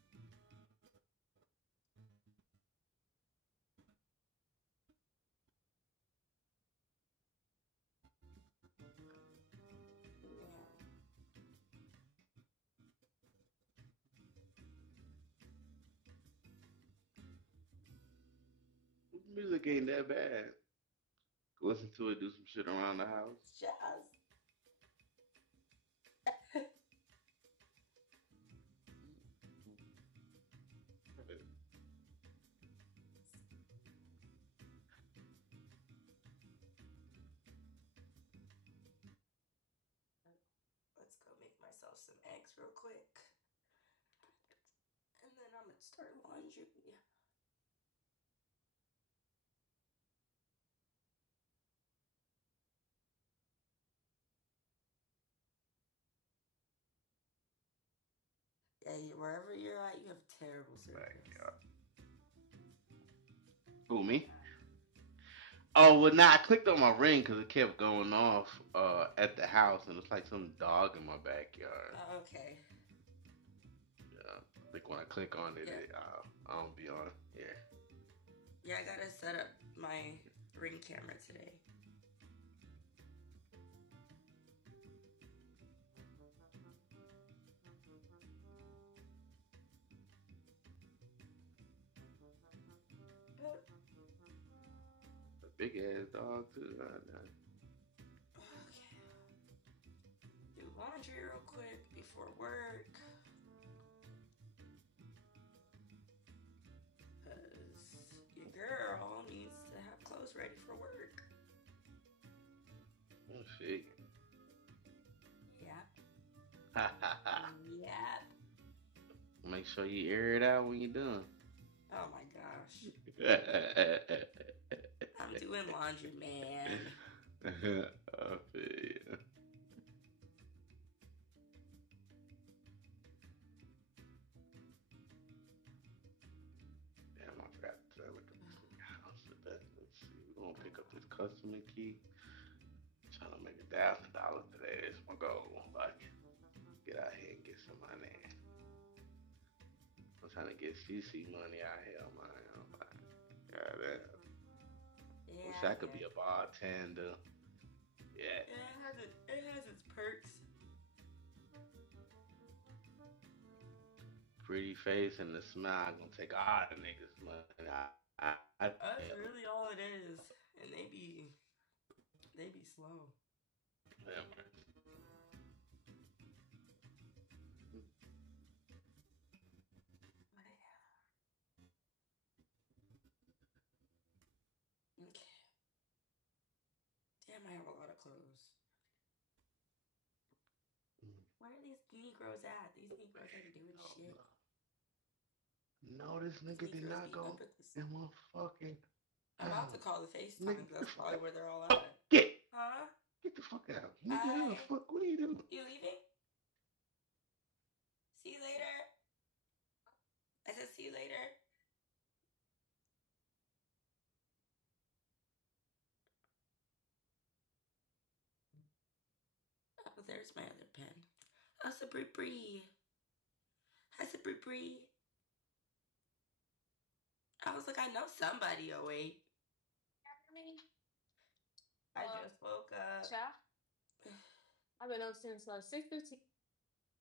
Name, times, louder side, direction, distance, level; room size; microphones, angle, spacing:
voice 1, 8.8-9.2 9.6-10.0 10.3-10.5 10.8-10.9 19.1-20.5 21.6-23.4 29.7-29.8 31.3-31.4 60.9-61.5 62.5-62.6 63.7-64.6 65.2-72.0 74.1-76.1 76.5-77.8 78.3-78.4 83.5-83.6 84.7-85.0 86.0-86.1 86.5-86.6 87.0-87.2 87.9-88.0 88.5-88.8 92.0-92.1 92.5-92.6 93.0-93.2 95.0-95.1 95.6-97.3 98.0-98.1 98.5-98.6 99.0-99.1 103.5-103.8 104.0-104.2 107.9-108.5 109.5-109.8 113.3-113.8 116.5-117.5 119.4-121.3 122.8-122.9 123.2-124.3 126.7-126.9 127.4-127.9 128.2-129.2 134.5-134.7 137.2-138.2 138.8-139.1 139.5-139.6 140.0-140.8 141.2-141.9 142.2-142.4 143.2-146.1 146.6-148.8 150.3-152.7 153.0-153.2 153.6-154.1 154.6-154.7 155.0-155.1 155.4-157.2 158.0-158.6 161.5-161.8 163.0-163.1 163.4-164.1 164.5-167.9 168.2-168.7 169.0-169.1 174.1-174.3 174.9-175.0 175.3-175.4 177.7-177.8 193.3-193.4 193.8-193.9 195.8-197.4 197.8-198.8 199.4-199.7 200.4-200.9 201.7-201.8 202.1-202.3 203.4-205.4, right 5 dB, 60° right, 0.5 m, -36 dB
voice 2, 10.2-10.8 23.5-24.1 26.4-26.7 40.3-40.4 41.0-43.3 45.2-47.0 58.8-61.3 64.1-64.4 71.9-72.7 75.6-75.8 78.6-79.5 79.7-80.2 80.6-81.6 93.4-93.6 98.3-99.1 100.6-103.2 107.2-111.1 115.5-115.8 117.3-118.2 121.9-122.9 125.1-127.1 138.4-138.6 140.5-140.8 153.5-154.1 155.3-156.0 158.5-160.4 168.8-171.3 172.3-173.1 180.3-180.9 185.0-185.4 187.3-188.5 191.4-194.1 196.6-197.7 199.4-201.9 202.5-202.9 204.1-204.7 205.5-206.0 208.2-208.9 210.5-211.3 218.5-218.6 219.8-221.0 221.6-222.7 223.9-224.9 227.4-229.1 231.9-233.1 234.0-234.4, left 4 dB, 55° left, 0.8 m, -47 dB
voice 3, 230.0-230.6 231.9-232.3 233.0-233.4 234.8-236.2, left 3 dB, 20° left, 0.6 m, -47 dB
8.1 x 2.7 x 4.5 m
head